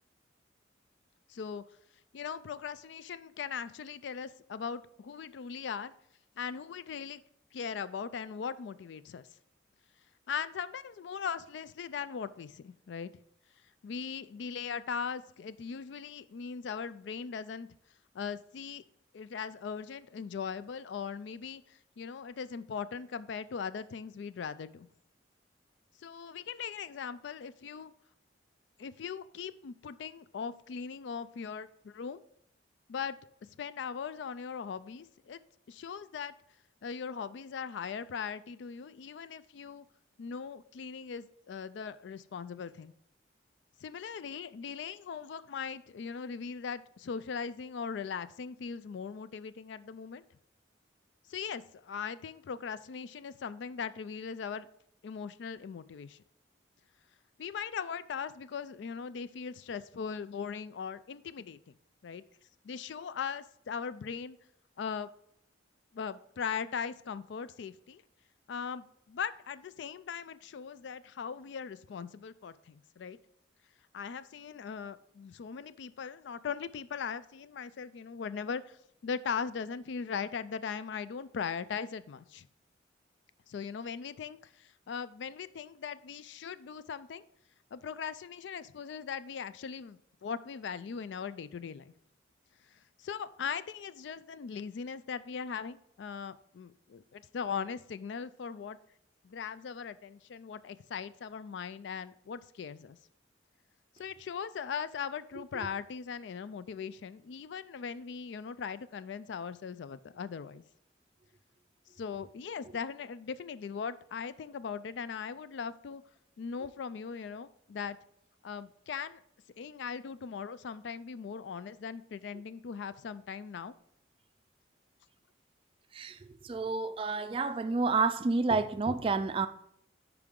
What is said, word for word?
So, you know, procrastination can actually tell us about who we truly are and who we really care about and what motivates us. And sometimes more honestly than what we say, right? We delay a task, it usually means our brain doesn't uh, see it as urgent, enjoyable, or maybe, you know, it is important compared to other things we'd rather do. So we can take an example. If you if you keep putting off cleaning of your room but spend hours on your hobbies, it shows that uh, your hobbies are higher priority to you, even if you know cleaning is uh, the responsible thing. Similarly, delaying homework might, you know, reveal that socializing or relaxing feels more motivating at the moment. So yes, I think procrastination is something that reveals our emotional motivation. We might avoid tasks because, you know, they feel stressful, boring, or intimidating, right? They show us our brain uh, uh, prioritize comfort, safety. Um, but at the same time, it shows that how we are responsible for things, right? I have seen uh, so many people, not only people, I have seen myself, you know, whenever the task doesn't feel right at the time, I don't prioritize it much. So, you know, when we think, uh, when we think that we should do something, uh, procrastination exposes that we actually what we value in our day-to-day life. So I think it's just the laziness that we are having. Uh, mm, it's the honest signal for what grabs our attention, what excites our mind, and what scares us. So it shows us our true priorities and inner motivation, even when we, you know, try to convince ourselves of oth- otherwise. So yes, definitely, definitely. What I think about it, and I would love to know from you, you know, that um, can saying "I'll do tomorrow" sometime be more honest than pretending to have some time now? So uh, yeah, when you ask me, like, you know, can uh,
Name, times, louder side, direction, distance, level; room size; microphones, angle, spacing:
voice 1, 1.3-1.6 2.1-5.9 6.4-7.2 7.5-9.3 10.3-13.1 13.8-17.7 18.1-18.8 19.1-24.9 26.0-27.9 28.8-32.2 32.9-33.2 33.4-35.4 35.7-36.3 36.8-39.9 40.2-42.9 43.8-50.2 51.3-54.7 55.0-56.2 57.4-61.6 62.0-62.2 62.6-64.4 64.8-65.1 65.9-68.0 68.5-73.2 73.9-82.5 83.5-87.2 87.7-91.9 92.7-98.8 99.2-103.0 104.0-110.6 112.0-116.0 116.4-118.0 118.4-119.2 119.6-123.7, left 6 dB, 70° left, 0.3 m, -39 dB
voice 2, 126.4-129.5, right 4 dB, 30° right, 0.3 m, -29 dB
9.9 x 4.7 x 3.7 m
head